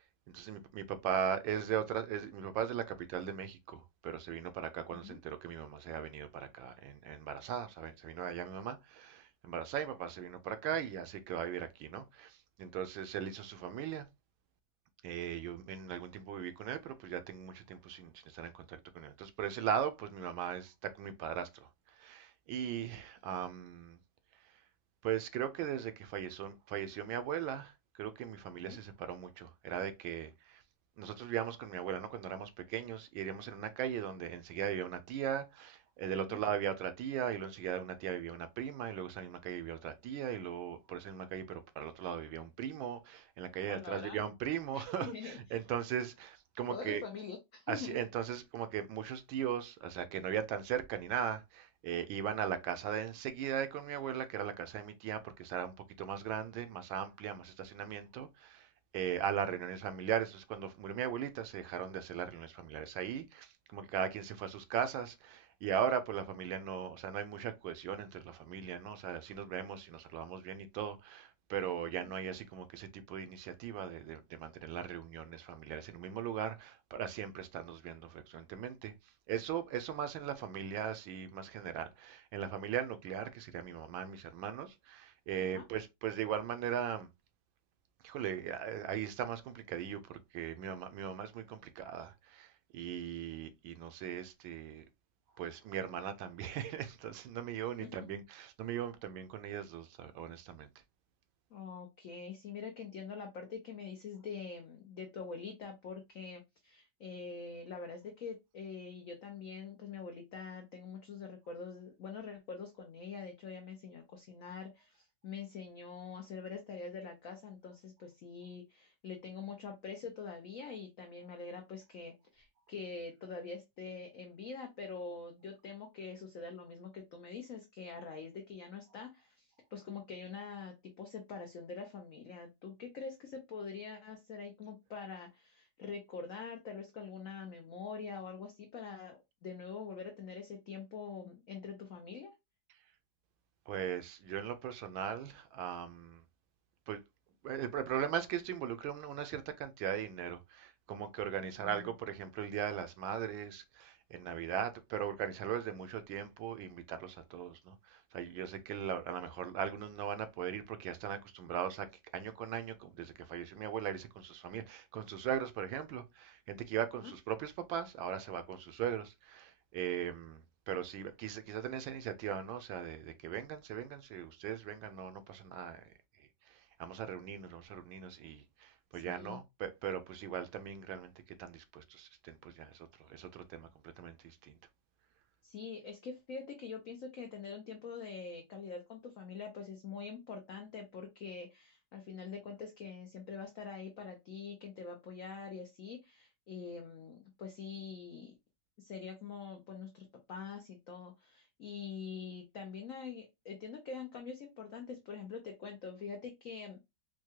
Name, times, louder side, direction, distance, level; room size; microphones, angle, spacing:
voice 1, 0.3-14.1 15.0-24.0 25.0-27.7 28.0-30.6 31.0-47.0 47.7-78.9 79.3-87.1 88.0-94.8 95.4-100.7 143.7-146.2 146.9-147.0 147.4-175.9 176.2-181.1 181.4-183.7 184.0-184.6, right 9 dB, 80° right, 1.3 m, -39 dB
voice 2, 43.7-44.2 44.7-45.4 46.7-48.0 72.0-72.1 85.5-85.6 97.8-98.1 101.5-142.3 151.6-151.9 167.0-167.1 178.9-179.4 185.4-198.3 198.8-206.8, left 5 dB, 80° left, 0.7 m, -45 dB
4.5 x 2.2 x 2.8 m
omnidirectional pair, 2.1 m